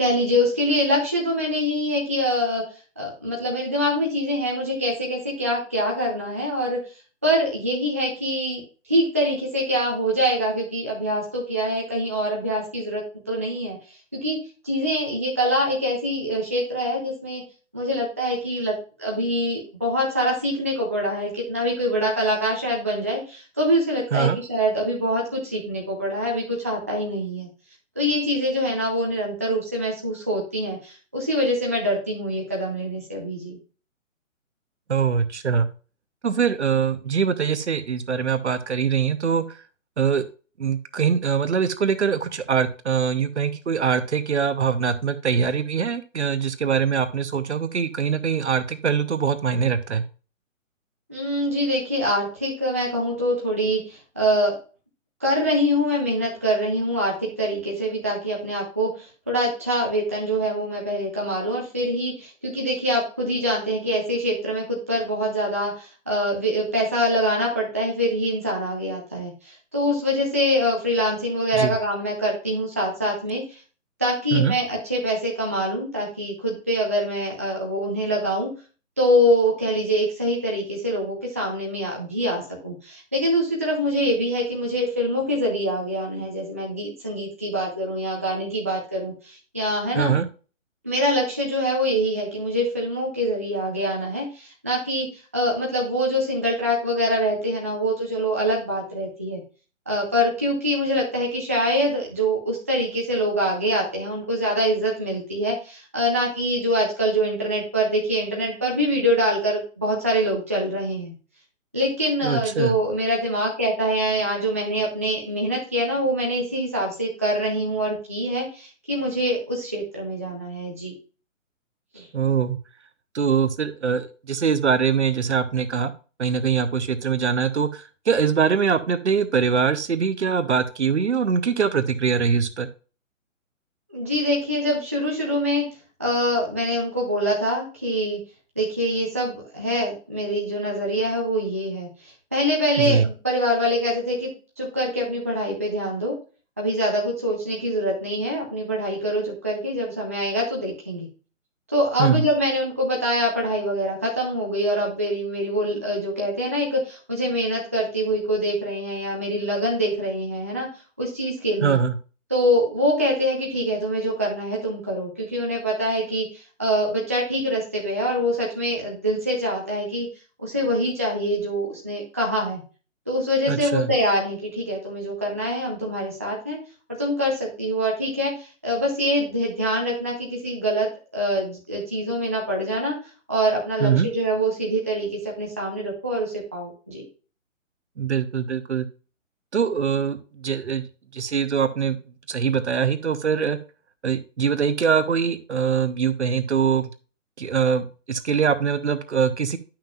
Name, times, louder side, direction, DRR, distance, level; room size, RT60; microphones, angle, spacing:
voice 1, 0.0-2.6 3.0-6.8 7.2-8.6 8.9-13.8 14.1-14.4 14.6-17.4 17.7-27.5 28.0-33.6 51.1-54.5 55.2-73.6 74.0-78.5 79.0-90.1 90.8-95.1 95.3-99.4 99.9-111.1 111.7-120.9 121.9-122.1 133.9-135.7 136.0-138.2 138.6-146.2 146.6-151.1 151.7-160.7 161.0-161.8 162.3-170.1 170.4-172.6 173.1-176.6 176.9-180.9 181.1-183.0 183.3-185.1 185.4-187.0, equal, 10° right, -3 dB, 0.4 m, -24 dB
voice 2, 34.9-35.7 36.2-39.4 40.0-40.2 40.6-50.0 71.5-71.7 74.3-74.6 89.9-90.3 112.2-112.7 122.1-122.6 123.1-125.9 126.2-132.7 142.8-143.1 152.0-152.2 161.6-161.9 173.5-173.9 183.8-184.1 188.0-188.9 189.5-190.9 191.1-192.0 192.3-193.6 194.0-196.9 197.4-199.6, right 6 dB, 60° right, 12 dB, 0.9 m, -23 dB
10.0 x 5.9 x 2.4 m, 0.35 s
figure-of-eight pair, 135°, 39 cm